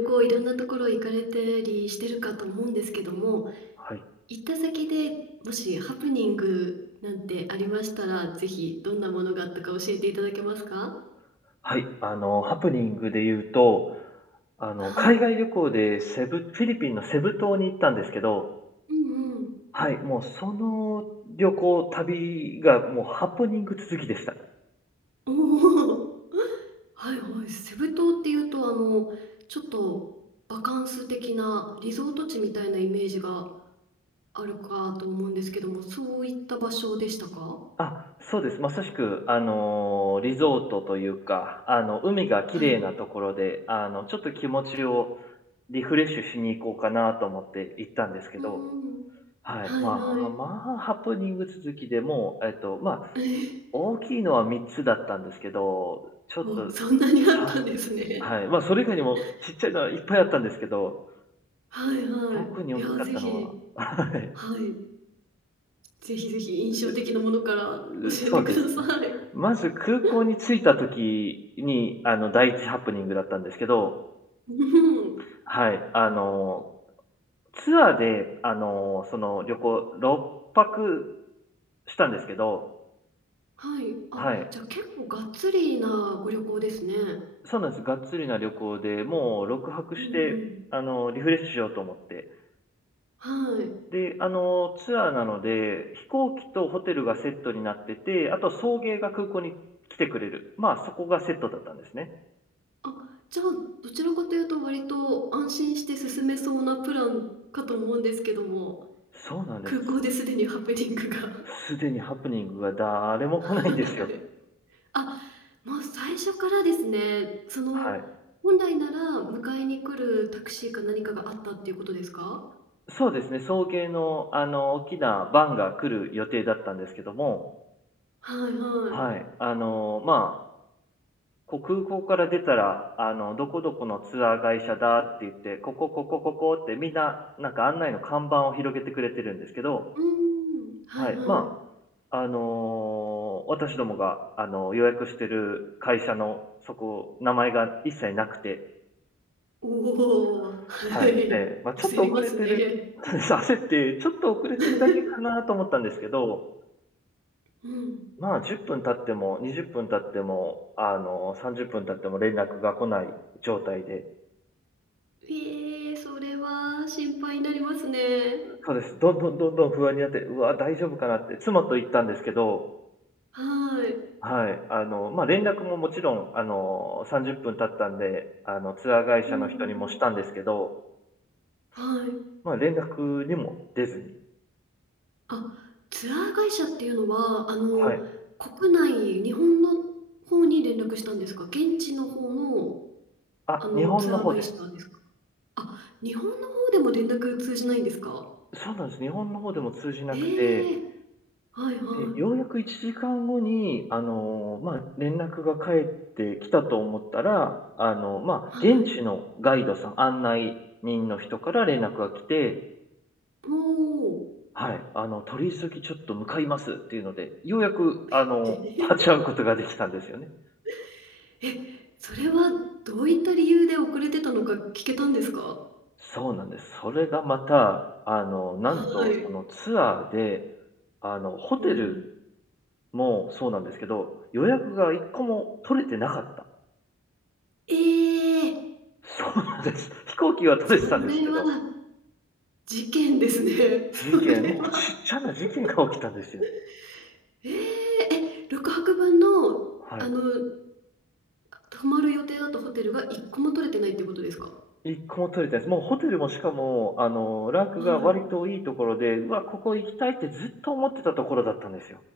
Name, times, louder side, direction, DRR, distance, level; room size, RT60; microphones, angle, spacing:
voice 1, 0.0-3.4 4.3-5.1 5.4-6.7 7.0-10.9 14.8-15.2 18.9-19.5 25.3-25.9 26.3-26.6 27.0-29.0 29.5-30.0 30.5-33.4 34.3-37.6 42.6-42.7 48.4-49.0 49.6-50.3 53.1-53.5 56.4-58.2 61.7-62.5 62.7-63.5 64.4-64.7 66.0-69.1 70.0-70.1 74.5-75.1 83.6-84.2 84.5-87.2 90.0-90.5 93.2-93.7 102.8-102.9 103.3-103.6 103.9-107.2 107.5-108.7 109.6-111.4 113.7-113.9 114.9-115.3 115.6-117.9 118.4-122.4 128.2-129.0 140.0-141.4 149.6-151.4 151.8-152.8 154.6-154.9 157.6-158.0 165.2-168.4 173.3-173.9 179.3-179.9 181.8-182.2 185.3-185.4 185.9-187.9 188.4-189.8 190.3-192.7 193.6-194.7 195.7-198.2 200.1-200.8 201.6-202.2 208.5-208.8 213.4-214.2 218.8-218.9 220.6-221.1 221.4-222.6 222.9-225.5 228.7-229.3 231.6-231.9 237.7-238.5 240.8-241.6 242.7-244.8 246.4-247.1 247.4-249.5 250.0-250.4 251.7-253.0 253.3-254.5 257.8-258.1, right 1 dB, 80° right, 3 dB, 3.1 m, -26 dB
voice 2, 11.6-13.8 14.6-18.5 19.7-24.3 37.8-45.1 45.7-48.6 49.4-53.2 53.7-56.0 56.3-56.7 57.3-57.5 58.2-60.9 62.3-63.5 63.8-64.3 66.8-67.2 67.9-68.6 69.3-73.9 75.5-76.6 77.5-80.2 80.5-81.0 82.0-82.6 84.1-84.4 87.4-90.4 90.7-92.2 93.9-99.5 100.0-102.1 109.1-109.7 111.5-114.1 117.7-118.0 122.9-127.4 128.9-130.4 131.5-139.8 141.0-141.5 142.1-146.4 146.7-148.6 150.9-152.6 153.0-156.4 158.2-163.1 163.4-164.0 168.4-172.6 174.2-180.7 182.4-184.1 187.7-188.0 193.5-194.5 198.5-200.6 201.9-205.9 206.2-210.5 210.8-212.5 214.6-220.3 226.0-227.8 228.1-230.4 231.0-231.9 232.9-234.1 234.3-236.2 239.0-241.5 243.9-246.4 249.9-250.1 254.8-262.0, left 1 dB, 15° left, 5 dB, 1.5 m, -26 dB
21.0 x 20.0 x 6.7 m, 0.84 s
head